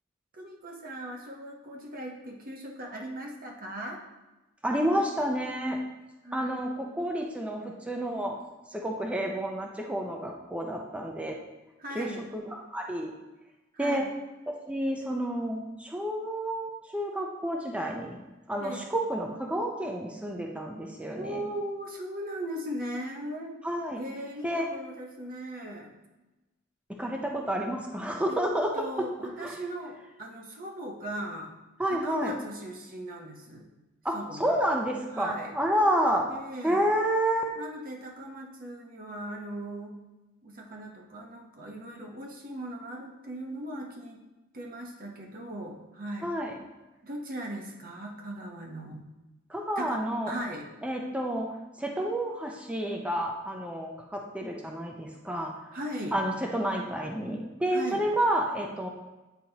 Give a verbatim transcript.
久美子さんは小学校時代って給食ありましたか？ありましたね。あの、国公立の普通のすごく平凡な地方の学校だったんで、給はい、食があり、で、はい、私、その、小中学校時代に、あの、四ええ。国の香川県に住んでたんですよね。おー、そうなんですね。はい。ええ、いいとで、ころですね。行かれたことありますか？ えっと、私の、あの、祖母がはい高はい。松出身なんです。祖あ、母が。そうなんですか。はい。あら、へえ。え。なので、高松には、あの、お魚とか、なんかいろいろ美味しいものがあるっていうのは聞いてましたけど、はい。はい。どちらですか？香川の。香川高、の、はい。えっと、瀬戸大橋が、あの、かかってるじゃないですか。はい。あの、瀬戸内海に。で、そはい。れが、えっと、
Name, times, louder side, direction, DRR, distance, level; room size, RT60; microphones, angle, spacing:
voice 1, 0.3-4.0 6.2-6.6 11.8-12.3 13.7-14.1 18.6-18.9 21.2-23.5 24.0-25.9 28.3-28.4 28.7-31.5 31.9-33.7 34.1-34.6 35.1-35.5 36.3-36.8 37.5-39.9 40.4-44.2 44.5-46.3 47.0-49.1 49.8-50.7 55.7-56.2 57.7-58.0, right 1 dB, 45° right, 1 dB, 0.9 m, -38 dB
voice 2, 4.6-5.8 6.3-8.4 8.7-11.4 11.9-12.1 12.3-13.1 13.8-14.0 14.5-18.2 18.5-21.4 23.6-24.0 24.4-24.7 27.0-29.1 29.4-29.6 31.8-32.4 34.0-36.3 36.6-37.4 46.2-46.6 49.5-50.3 50.8-51.5 51.8-55.7 56.1-58.9, right 1 dB, 5° right, 0 dB, 0.5 m, -30 dB
9.0 x 4.1 x 2.8 m, 1.1 s
head